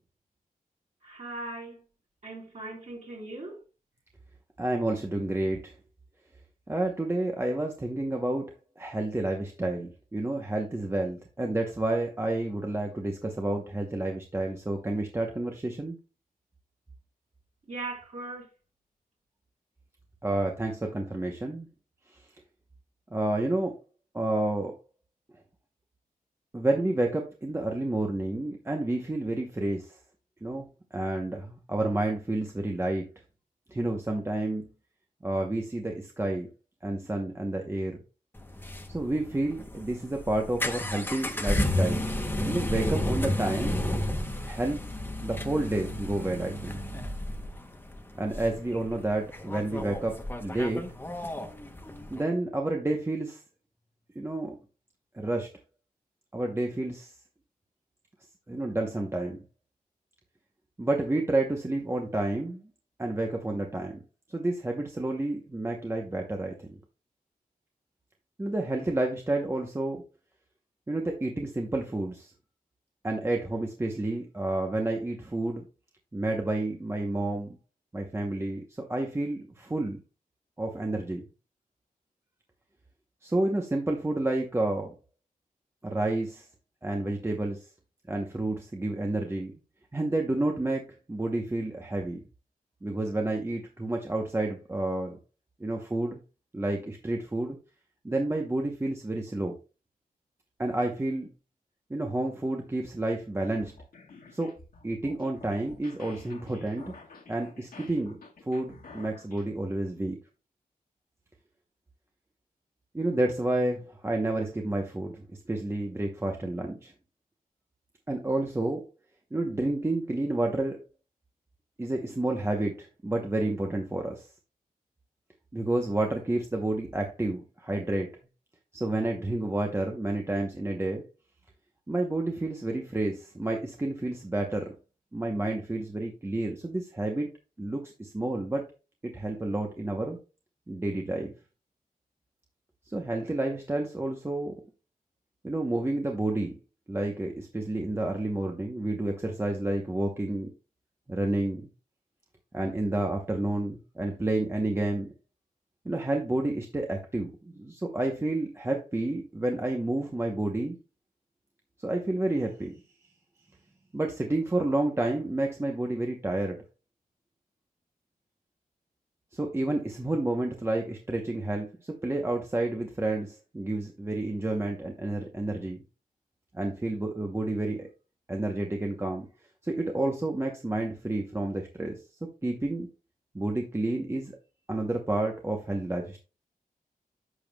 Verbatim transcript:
Hi, I'm fine, thank you. And you? I'm also doing great. Uh, today I was thinking about healthy lifestyle. You know, health is wealth, and that's why I would like to discuss about healthy lifestyle. So, can we start conversation? Yeah, of course. Uh, thanks for confirmation. Uh, you know, uh, when we wake up in the early morning and we feel very fresh, you know, and our mind feels very light. You know, sometimes uh, we see the sky and sun and the air. So we feel this is a part of our healthy lifestyle. When we wake up on the time, help the whole day go well, I think. And as we all know that when What's we wake up supposed to late, happen? then our day feels, you know, rushed. Our day feels, you know, dull sometime. But we try to sleep on time and wake up on the time. So this habit slowly make life better, I think. You know, the healthy lifestyle also, you know, the eating simple foods and at home especially uh, when I eat food made by my mom, my family, so I feel full of energy. So you know, simple food like uh, rice and vegetables and fruits give energy, and they do not make body feel heavy, because when I eat too much outside uh, you know food like street food, then my body feels very slow, and I feel, you know, home food keeps life balanced. So eating on time is also important, and skipping food makes body always weak. You know, that's why I never skip my food, especially breakfast and lunch. And also, you know, drinking clean water is a small habit but very important for us, because water keeps the body active, hydrate. So when I drink water many times in a day, my body feels very fresh, my skin feels better, my mind feels very clear. So this habit looks small, but it help a lot in our daily life. So healthy lifestyles also, you know, moving the body, like uh, especially in the early morning we do exercise like walking, running, and in the afternoon and playing any game, you know, help body stay active. So I feel happy when I move my body, so I feel very happy. But sitting for a long time makes my body very tired. So even small moments like stretching help. So play outside with friends gives very enjoyment and ener- energy, and feel bo- body very energetic and calm. So it also makes mind free from the stress. So keeping body clean is another part of health life.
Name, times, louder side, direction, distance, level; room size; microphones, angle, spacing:
voice 1, 1.0-1.8 2.2-3.6 17.7-18.5, right 2 dB, 45° right, 4.0 m, -39 dB
voice 2, 4.6-5.8 6.7-16.0 20.2-21.7 23.1-23.7 24.1-24.7 26.5-30.0 30.4-30.6 30.9-33.1 33.7-34.7 35.2-36.5 36.8-38.0 38.9-42.0 42.4-43.9 44.4-44.8 45.2-46.8 48.2-50.8 52.1-53.4 54.2-54.6 55.1-55.5 56.3-57.1 58.5-59.4 60.8-62.6 63.0-64.0 64.3-66.8 68.4-70.0 70.9-72.3 73.0-75.6 76.1-77.6 77.9-80.0 80.6-81.2 83.2-84.9 85.8-86.5 86.8-87.7 88.1-89.5 89.9-92.2 92.8-95.2 95.6-96.2 96.5-97.6 98.0-99.6 100.6-101.3 101.9-103.7 104.3-104.6 104.8-106.9 107.3-108.2 108.5-110.2 112.9-116.9 118.1-118.8 119.3-120.8 121.8-124.3 125.5-128.1 128.7-131.0 131.9-134.8 135.1-137.3 137.6-138.6 139.1-140.2 140.7-141.3 142.9-144.5 145.4-146.5 146.9-150.5 151.1-151.6 152.5-155.1 155.8-160.8 161.8-162.7 163.9-166.6 169.3-175.8 176.5-177.9 178.3-179.3 179.6-182.0 182.4-182.9 183.3-184.4 184.7-186.2, right 2 dB, 15° right, 0.8 m, -30 dB
sound 1, 38.4-52.2, left 1 dB, 15° left, 0.8 m, -32 dB
sound 2, 103.6-109.5, left 4 dB, 75° left, 1.7 m, -50 dB
11.0 x 7.0 x 2.2 m
wide cardioid pair, 155°, 15 cm